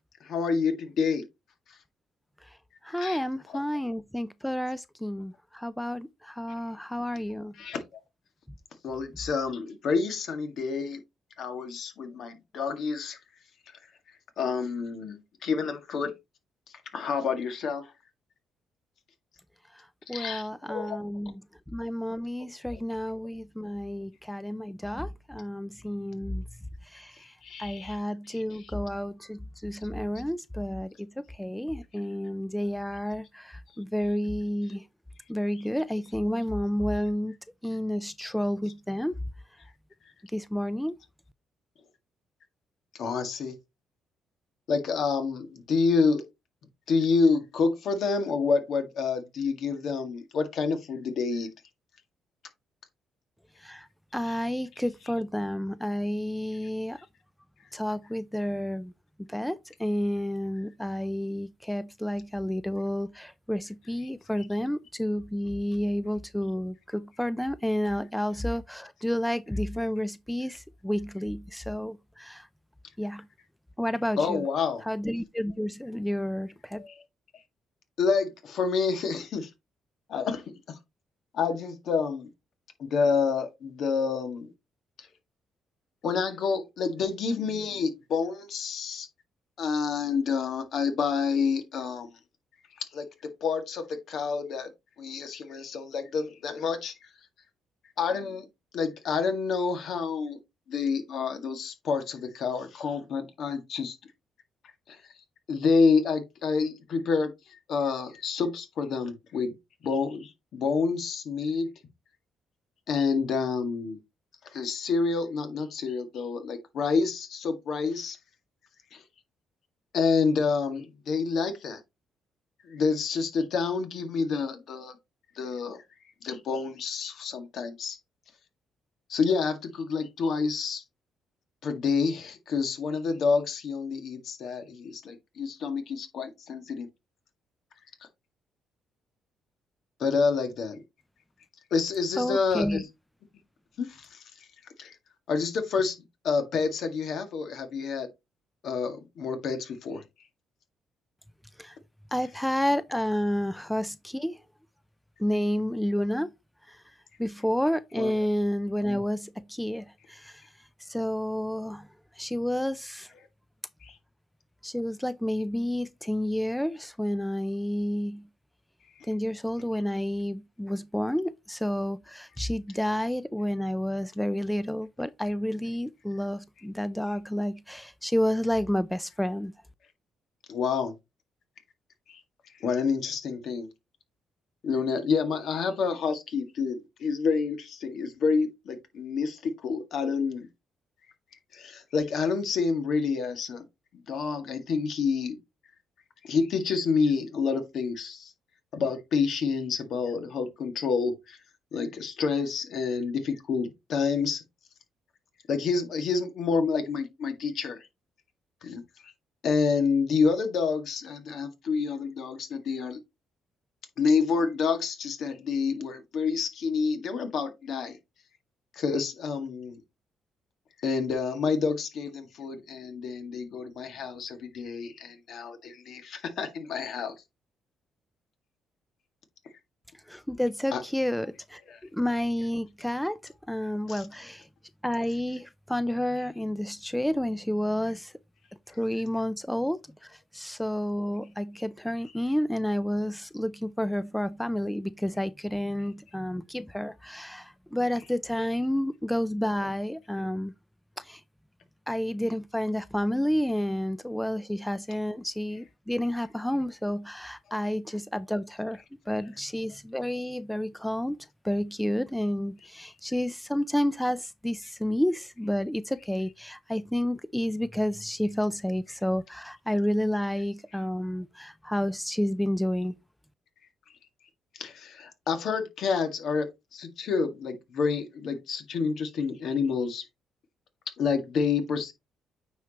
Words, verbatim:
How are you today? Hi, I'm fine. Thank you for asking. How about how how are you? Well, it's um very sunny day. I was with my doggies, um, giving them food. How about yourself? Well, um, my mom is right now with my cat and my dog. Um, since I had to go out to do some errands, but it's okay, and they are very, very good. I think my mom went in a stroll with them this morning. Oh, I see. Like, um, do you do you cook for them, or what? What uh, do you give them? What kind of food do they eat? I cook for them. I talk with their vet and I kept like a little recipe for them to be able to cook for them, and I also do like different recipes weekly. So yeah. What about Oh, you? wow! How do you feed your, your pet? Like for me, I, I just um the the when I go, like they give me bones, and uh, I buy um like the parts of the cow that we as humans don't like them that much. I don't like I don't know how they are those parts of the cow are called, but I just they I I prepare uh soups for them with bone bones, meat, and um cereal, not not cereal though, like rice, soup rice, and um they like that. There's just the town give me the the the the bones sometimes. So yeah, I have to cook like twice per day because one of the dogs he only eats that. He's like his stomach is quite sensitive, but I like that. Is is this the Okay. is, are this the first uh, pets that you have, or have you had uh, more pets before? I've had a husky named Luna before, Or and when I was a kid. So she was she was like maybe ten years when I ten years old when I was born. So she died when I was very little, but I really loved that dog. Like she was like my best friend. wow, what an interesting thing. Luna. Yeah, my, I have a husky too. He's very interesting. He's very like mystical. I don't like. I don't see him really as a dog. I think he he teaches me a lot of things about patience, about how to control like stress and difficult times. Like he's he's more like my my teacher. You know? And the other dogs, and I have three other dogs that they are neighbor dogs, just that they were very skinny. They were about to die because um and uh, my dogs gave them food, and then they go to my house every day, and now they live in my house. That's so I, cute. My cat, um, well, I found her in the street when she was three months old. So I kept her in and I was looking for her for a family because I couldn't um, keep her. But as the time goes by, um, I didn't find a family, and well, she hasn't, she didn't have a home, so I just adopted her. But she's very, very calm, very cute, and she sometimes has this sneeze, but it's okay. I think it's because she felt safe, so I really like um, how she's been doing. I've heard cats are such a like very like such an interesting animals. Like they pers-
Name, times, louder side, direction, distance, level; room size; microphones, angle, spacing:
voice 1, 0.2-1.2 2.9-3.6 7.6-8.0 8.8-11.0 11.4-13.2 14.4-16.1 16.9-17.9 20.1-21.0 22.7-22.8 27.4-28.0 28.3-28.7 35.5-35.6 43.0-43.6 44.7-46.2 46.9-51.5 54.2-54.4 55.0-55.1 64.0-64.5 74.2-74.8 76.7-77.0 78.0-79.5 80.1-80.8 81.3-82.3 82.8-84.5 85.0-85.1 86.0-89.1 89.6-92.1 92.9-94.7 95.0-96.9 98.0-98.5 98.7-100.4 100.7-104.0 104.9-105.0 105.5-109.5 109.8-111.7 112.9-114.0 114.5-118.2 118.9-119.0 119.9-121.8 122.6-125.0 125.4-125.8 126.2-128.0 129.1-130.8 131.6-136.9 140.0-140.8 141.7-142.8 143.8-144.2 144.8-145.0 145.3-146.0 146.2-148.1 148.6-150.0 157.9-158.2 163.8-164.0 180.5-180.9 182.1-182.2 182.6-183.7 184.6-190.5 191.5-193.7 194.1-195.4 196.2-198.3 198.7-201.4 201.7-204.4 205.5-207.8 208.6-208.8 209.4-213.0 214.0-218.0 218.7-219.8 220.8-227.1 230.7-230.8 233.9-234.1 236.2-236.3 242.1-242.2 248.0-248.1 254.9-255.0 274.5-276.5 276.7-280.0 281.0-281.9, left 5 dB, 70° left, 2.0 m, -28 dB
voice 2, 2.8-7.5 19.7-21.4 21.7-26.4 26.8-34.9 35.3-37.4 37.6-39.2 40.3-41.0 53.6-53.9 54.1-57.0 57.7-58.9 59.3-72.5 73.0-73.3 73.8-74.4 74.8-76.8 142.2-142.8 151.6-151.8 152.1-154.4 155.2-156.3 156.7-156.8 157.2-160.4 160.8-161.9 162.2-163.1 164.6-168.2 169.1-179.5 230.1-231.6 231.9-234.5 234.8-238.1 238.7-250.5 251.0-251.2 251.9-261.2 261.4-273.0, left 1 dB, 5° left, 0.4 m, -30 dB
9.2 x 4.6 x 3.0 m
cardioid pair, 90°, 0 cm